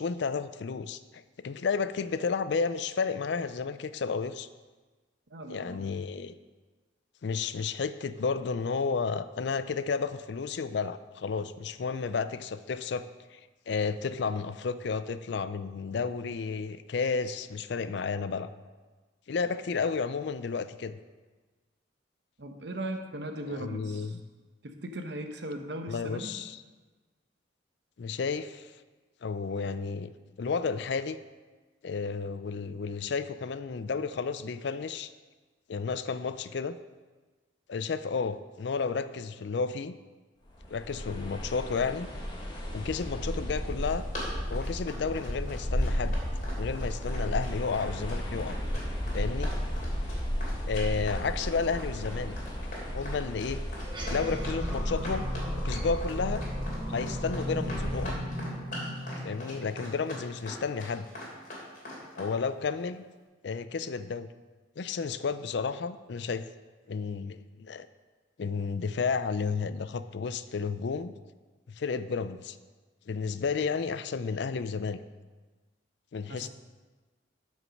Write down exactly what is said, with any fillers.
وانت هتاخد فلوس. لكن في لعيبه كتير بتلعب هي مش فارق معاها الزمالك يكسب او يخسر. لا لا. يعني مش مش حته برضه ان هو انا كده كده باخد فلوسي وبلعب خلاص، مش مهم بقى تكسب تخسر، آه تطلع من افريقيا تطلع من دوري كاس، مش فارق معايا انا بلعب. في لعيبه كتير قوي عموما دلوقتي كده. طب ايه رأيك في نادي يعني. بيراميدز؟ تفتكر هيكسب الدوري والله السنة دي؟ بص، انا شايف او يعني الوضع الحالي، آه، وال- واللي شايفه كمان إن الدوري خلاص بيفنش، يعني ناقص كام ماتش كده. انا شايف اه ان هو لو ركز في اللي هو فيه، ركز في ماتشاته يعني، وكسب ماتشاته الجايه كلها، هو كسب الدوري من غير ما يستنى حد، من غير ما يستنى الاهلي يقع او الزمالك يقع. فاهمني؟ آه عكس بقى الاهلي والزمالك، هما اللي ايه، لو ركزوا في ماتشاتهم كسبوها كلها، هيستنوا بيراميدز تقع. فاهمني؟ لكن بيراميدز مش مستني حد، هو لو كمل آه، كسب الدوري. احسن سكواد بصراحه انا شايفه، من من من دفاع ل- لخط وسط لهجوم، فرقه بيراميدز بالنسبه لي يعني احسن من اهلي وزمالك من حيث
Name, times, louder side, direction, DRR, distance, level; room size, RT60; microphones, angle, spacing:
voice 1, 0.0-4.5 5.5-6.3 7.2-13.0 13.3-13.4 13.7-18.5 19.3-21.0 23.5-24.2 25.9-26.6 28.0-28.7 29.2-30.1 30.4-31.2 31.8-35.1 35.7-36.8 37.7-39.9 40.7-42.1 42.7-44.0 44.5-46.2 46.5-48.6 49.1-49.5 50.7-52.4 52.9-53.6 54.1-56.4 56.9-58.2 59.2-61.1 62.2-63.0 63.4-64.3 64.8-66.4 66.9-67.9 68.4-71.1 71.7-72.6 73.1-75.0 76.1-76.5, left 5 dB, 60° left, 13 dB, 0.4 m, -32 dB
voice 2, 5.3-5.9 22.4-24.1 24.6-26.3 76.3-76.5, right 1 dB, 60° right, 5 dB, 1.0 m, -38 dB
sound 1, 40.5-58.1, equal, 25° left, 1.3 m, -34 dB
Run, 43.6-62.3, left 1 dB, 45° left, 2.8 m, -42 dB
sound 2, 53.8-60.5, equal, 25° right, 1.2 m, -38 dB
9.5 x 5.4 x 6.4 m, 1.3 s
head